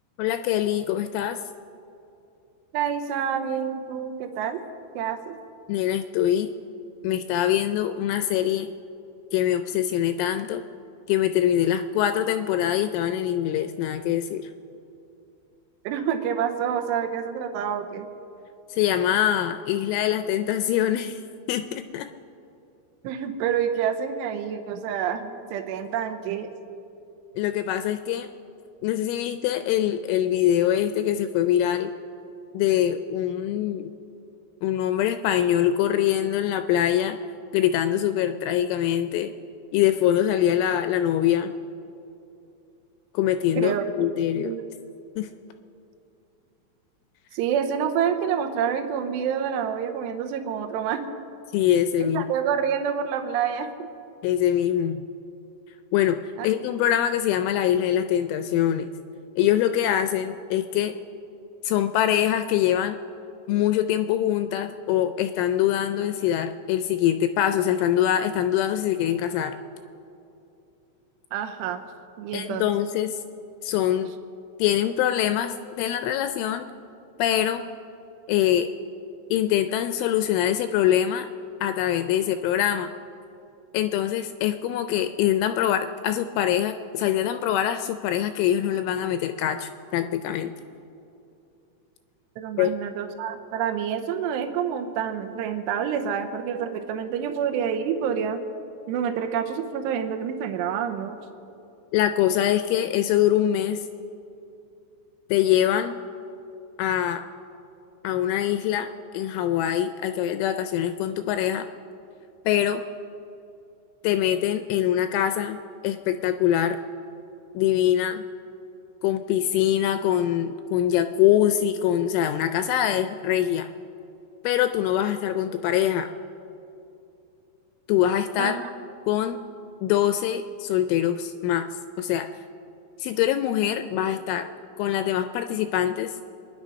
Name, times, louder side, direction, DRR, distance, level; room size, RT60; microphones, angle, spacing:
voice 1, 0.2-1.4 5.7-6.5 7.0-8.7 9.3-10.6 11.1-14.5 18.7-21.2 21.5-22.1 27.4-28.3 28.8-31.9 32.5-33.9 34.6-37.2 37.5-39.3 39.7-41.5 43.1-44.6 45.2-45.3 51.5-52.2 54.2-55.0 55.9-56.2 56.4-58.9 59.4-60.9 61.6-63.0 63.5-69.5 72.3-73.2 73.6-74.1 74.6-76.7 77.2-77.7 78.3-78.7 79.3-81.3 81.6-82.9 83.7-90.5 92.6-92.7 101.9-103.8 105.3-106.0 106.8-107.2 108.0-108.9 109.1-111.7 112.5-112.8 114.0-115.6 115.8-116.8 117.5-118.2 119.0-123.7 124.4-126.1 127.9-128.6 129.1-129.4 129.8-131.7 132.0-132.3 133.0-134.5 134.8-136.1, left 11 dB, 85° left, 9 dB, 2.8 m, -23 dB
voice 2, 2.7-4.6 5.0-5.4 15.8-18.1 23.0-26.5 43.6-44.1 44.3-44.6 47.3-51.0 52.0-53.9 56.4-56.5 71.3-71.8 72.2-72.7 92.4-98.4 98.9-101.2 128.4-128.7, right 8 dB, 80° right, 6 dB, 2.6 m, -28 dB
25.5 x 10.5 x 5.3 m, 2.7 s
omnidirectional pair, 5.8 m